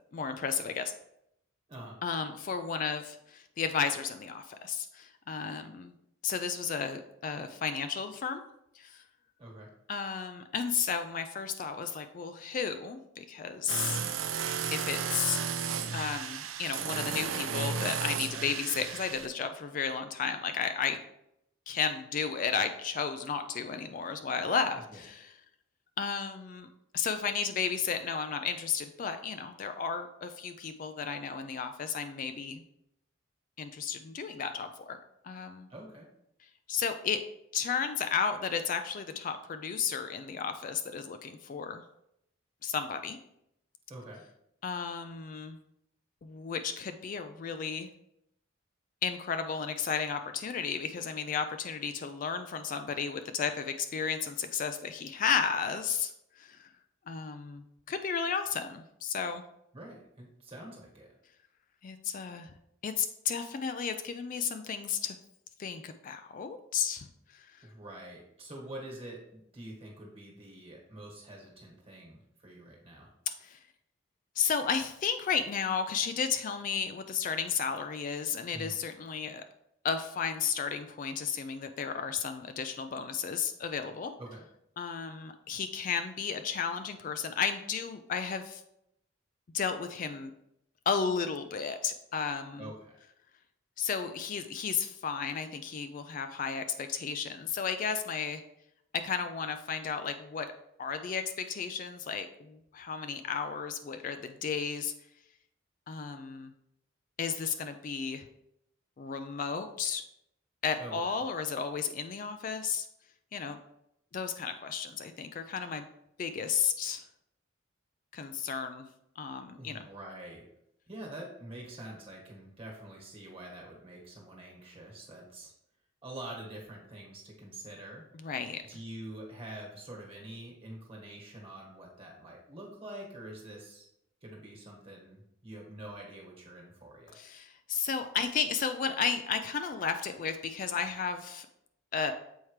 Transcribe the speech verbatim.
more impressive, I guess, uh-huh. um, for one of the advisors in the office. Um, so this was a, a financial firm. Okay. Um, and so my first thought was like, well, who? Because if it's, um, you know, one of the new people that I need to babysit, because I did this job for a very long time. Like I, I can do it. I chose not to anymore is why I left. Um, so if I need to babysit, no, I'm not interested. But, you know, there are a few people that I know in the office I may be interested in doing that job for. Um, okay. So it turns out that it's actually the top producer in the office that is looking for somebody. Okay. Um, which could be a really incredible and exciting opportunity because, I mean, the opportunity to learn from somebody with the type of experience and success that he has um, could be really awesome. So. Right. It sounds like it. It's, uh, it's definitely, it's given me some things to think about. Right. So what is it do you think would be the most hesitant thing for you right now? So I think right now, because she did tell me what the starting salary is, and it is certainly a, a fine starting point, assuming that there are some additional bonuses available. Okay. Um, he can be a challenging person. I do, I have dealt with him a little bit. Um, okay. So he's he's fine. I think he will have high expectations. So I guess my I kind of want to find out like what are the expectations? Like how many hours? What are the days? Um, is this going to be remote at oh. all, or is it always in the office? You know, those kind of questions I think are kind of my biggest concern. Um, you know, right. Yeah, that makes sense. I can definitely see why that would make someone anxious. That's a lot of different things to consider. Right. Do you have sort of any inclination on what that might look like, or is this going to be something you have no idea what you're in for yet? So I think, so what I, I kind of left it with, because I have a,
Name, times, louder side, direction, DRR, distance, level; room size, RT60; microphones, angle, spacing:
voice 1, 0.1-0.9 2.0-5.9 6.2-8.4 8.7-9.0 9.9-14.1 14.7-15.4 15.9-21.0 21.7-25.3 26.0-26.7 26.9-32.6 33.6-35.0 35.2-35.7 36.7-37.2 37.5-41.8 42.6-43.2 44.6-45.6 46.2-47.9 49.0-56.1 56.4-56.7 57.1-59.4 61.8-62.5 62.8-65.2 65.6-67.1 67.3-67.4 73.4-73.6 74.4-79.4 79.8-84.1 84.8-88.6 89.5-90.3 90.9-92.7 93.8-98.4 98.9-100.5 100.8-104.9 105.9-106.5 107.2-108.2 109.0-110.0 110.6-112.8 113.3-113.6 114.1-115.8 116.2-117.0 118.1-118.8 119.2-119.8 128.1-128.6 137.2-141.5 141.9-142.1, left 6 dB, 40° left, 8 dB, 0.3 m, -33 dB
voice 2, 1.7-2.0 9.4-9.7 24.7-25.0 35.7-36.1 43.9-44.3 59.7-61.1 67.6-73.1 78.5-78.8 84.2-84.4 92.6-92.9 110.8-111.1 119.6-120.5 120.9-125.5 126.0-128.1 128.7-133.8 134.2-137.2, right 1 dB, 30° right, -2 dB, 1.5 m, -46 dB
sound 1, 13.7-19.3, right 6 dB, 85° right, 0.5 m, -33 dB
7.2 x 4.5 x 3.2 m, 0.79 s
head